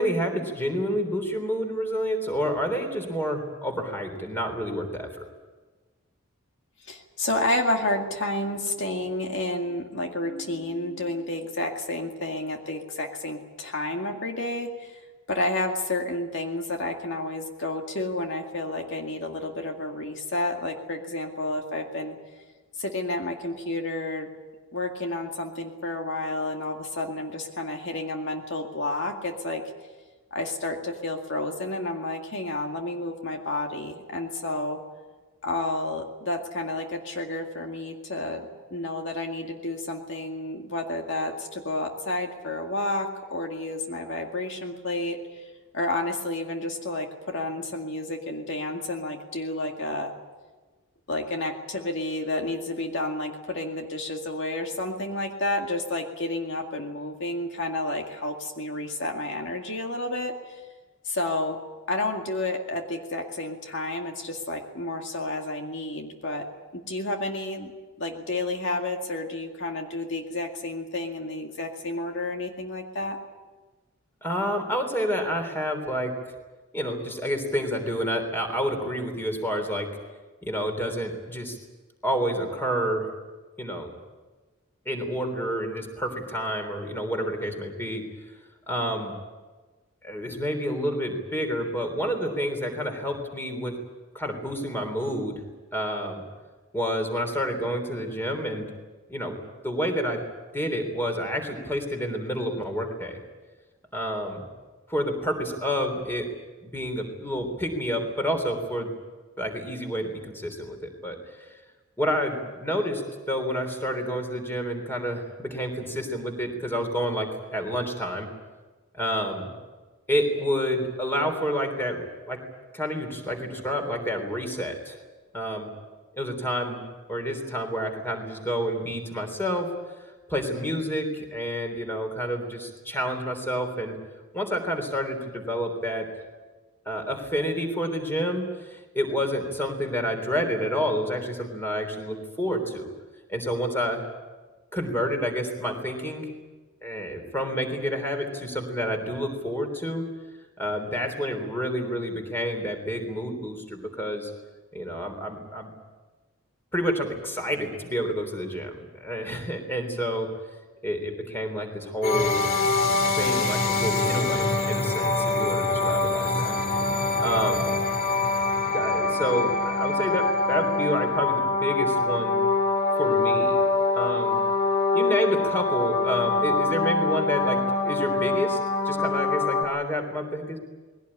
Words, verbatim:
daily habits genuinely boost your mood and resilience, or are they just more overhyped and not really worth the effort? So I have a hard time staying in like a routine, doing the exact same thing at the exact same time every day. But I have certain things that I can always go to when I feel like I need a little bit of a reset. Like, for example, if I've been sitting at my computer working on something for a while and all of a sudden I'm just kind of hitting a mental block, it's like I start to feel frozen and I'm like, hang on, let me move my body. And so I'll, that's kind of like a trigger for me to know that I need to do something, whether that's to go outside for a walk or to use my vibration plate, or honestly, even just to like put on some music and dance and like do like a like an activity that needs to be done, like putting the dishes away or something like that. Just like getting up and moving kind of like helps me reset my energy a little bit. So I don't do it at the exact same time. It's just like more so as I need. But do you have any like daily habits, or do you kind of do the exact same thing in the exact same order or anything like that? Um, I would say that I have like, you know, just I guess things I do, and I I I would agree with you as far as like, you know, it doesn't just always occur, you know, in order in this perfect time, or you know whatever the case may be. Um, this may be a little bit bigger, but one of the things that kind of helped me with kind of boosting my mood um, was when I started going to the gym, and you know the way that I did it was I actually placed it in the middle of my workday um, for the purpose of it being a little pick me up, but also for like an easy way to be consistent with it. But what I noticed though when I started going to the gym and kind of became consistent with it, because I was going like at lunchtime, um, it would allow for like that, like kind of you just like you described, like that reset. Um, it was a time, or it is a time where I could kind of just go and be to myself, play some music, and you know, kind of just challenge myself. And once I kind of started to develop that uh, affinity for the gym, it wasn't something that I dreaded at all. It was actually something that I actually looked forward to. And so once I converted, I guess, my thinking uh, from making it a habit to something that I do look forward to, uh, that's when it really, really became that big mood booster, because, you know, I'm, I'm, I'm pretty much I'm excited to be able to go to the gym. And so it, it became like this whole thing, like this little getaway in a sense, if you want to describe it as that. Um, Got it. So I would say that that would be like probably the biggest one for me. Um, you named a couple. Um, i- is there maybe one that like is your biggest? Just kind of I guess like how I got my biggest.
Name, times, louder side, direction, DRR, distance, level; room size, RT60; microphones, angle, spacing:
voice 1, 0.0-5.1 74.2-76.1 76.7-79.9 80.4-81.6 82.0-83.1 83.6-83.9 84.9-88.0 88.7-89.1 90.0-93.8 94.1-95.4 95.7-96.2 96.7-98.6 99.1-99.4 99.6-100.2 100.5-103.2 103.9-104.5 104.9-106.3 106.6-108.9 109.4-111.2 112.0-118.3 118.9-119.5 120.1-122.4 122.7-125.0 125.3-125.7 126.1-126.8 127.1-129.7 130.3-134.0 134.3-136.1 136.9-142.9 143.3-144.0 144.7-146.3 146.8-150.0 150.6-154.3 154.7-155.7 156.7-160.3 160.8-162.5 163.2-166.6 167.2-167.7 168.6-172.4 173.0-173.6 173.9-174.4 174.9-178.6 178.8-180.6, equal, 10° left, 5 dB, 3.5 m, -29 dB
voice 2, 6.9-15.0 15.3-22.1 22.8-24.3 24.7-29.6 30.3-34.8 35.4-38.5 38.7-45.2 45.7-50.1 51.1-60.6 61.0-61.6 61.9-66.4 66.7-67.7 68.0-73.2, left 2 dB, 60° left, 2 dB, 2.1 m, -30 dB
sound 1, 162.0-179.6, left 3 dB, 40° left, 2.3 m, -24 dB
21.0 x 17.5 x 10.0 m, 1.3 s
head